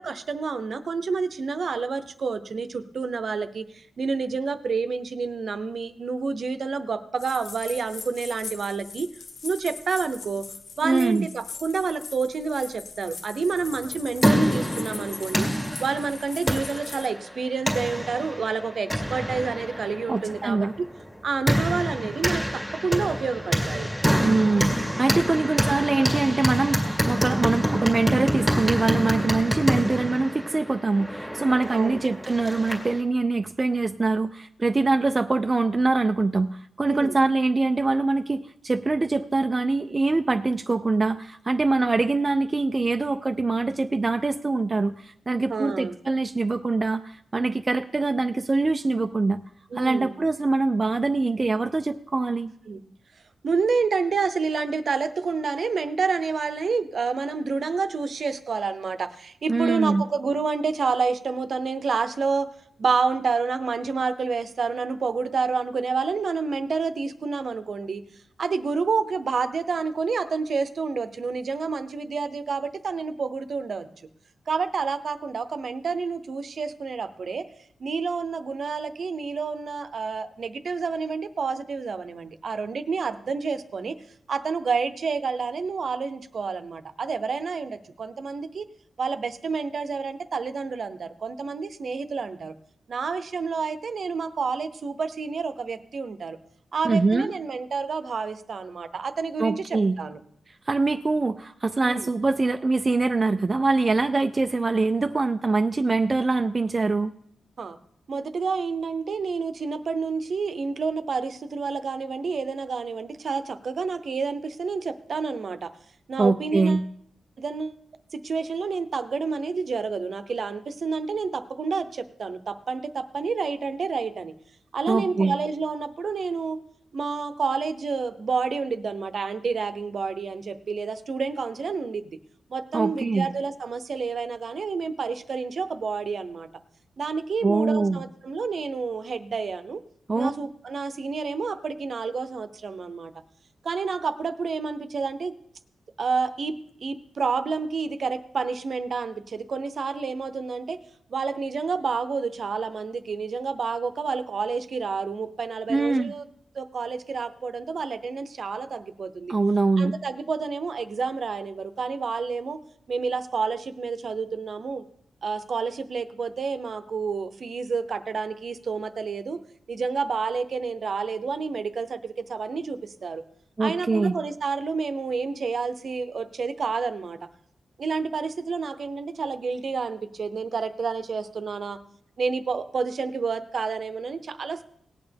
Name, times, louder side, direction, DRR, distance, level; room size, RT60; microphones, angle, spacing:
voice 1, 0.0-9.1 9.4-10.5 10.8-20.9 21.2-23.9 25.2-25.6 31.7-32.0 36.8-37.2 45.5-45.9 49.7-50.1 52.7-52.8 53.4-62.5 62.8-68.0 68.4-73.9 74.5-77.5 77.8-84.0 84.3-88.6 89.0-92.5 92.9-96.4 96.7-100.2 101.9-102.1 107.6-107.8 108.1-115.7 116.1-116.8 117.4-117.8 118.1-124.3 124.7-126.6 126.9-132.2 132.5-136.5 137.0-139.8 140.1-143.1 143.6-145.4 146.0-150.8 151.1-156.2 156.5-159.3 159.8-162.6 162.9-164.8 165.2-169.4 169.7-173.2 173.6-177.2 177.8-181.8 182.2-184.6, right 5 dB, 55° right, 11 dB, 0.8 m, -29 dB
sound 1, 7.2-17.1, left 5 dB, 80° left, 1.1 m, -41 dB
voice 2, 10.8-11.3 20.1-20.7 24.2-49.4 49.8-52.5 59.5-60.0 96.8-97.3 99.4-100.0 100.7-107.1 116.2-116.8 124.9-125.3 132.7-133.3 137.4-138.0 140.1-140.3 155.7-156.1 159.3-159.9 173.6-174.1, right 3 dB, 30° right, 7 dB, 0.4 m, -23 dB
sound 2, 13.8-33.0, equal, 5° left, 2.0 m, -27 dB
18.5 x 8.8 x 3.5 m, 0.68 s
wide cardioid pair, 140°, 0 cm